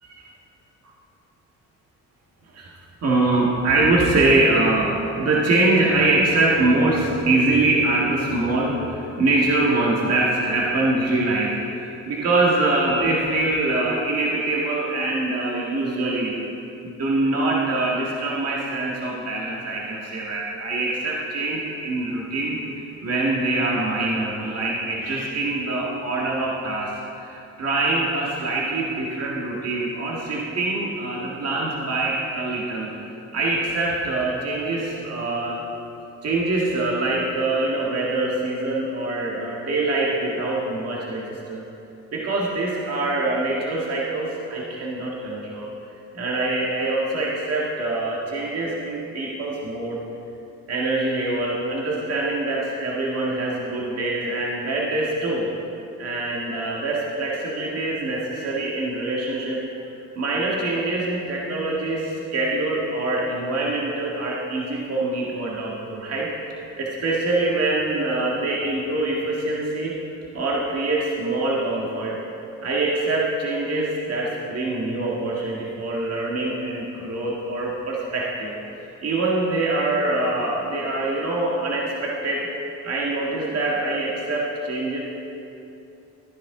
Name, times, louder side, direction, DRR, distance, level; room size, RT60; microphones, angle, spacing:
voice 1, 3.0-16.3 16.8-22.6 23.0-32.9 33.3-35.6 36.2-41.6 42.1-45.7 46.1-50.0 50.7-55.5 56.0-59.6 60.2-69.9 70.3-72.1 72.6-78.5 79.0-82.5 82.8-85.0, right 2 dB, 55° right, -4 dB, 1.9 m, -24 dB
14.0 x 9.8 x 3.8 m, 2.8 s
cardioid pair, 90°, 30 cm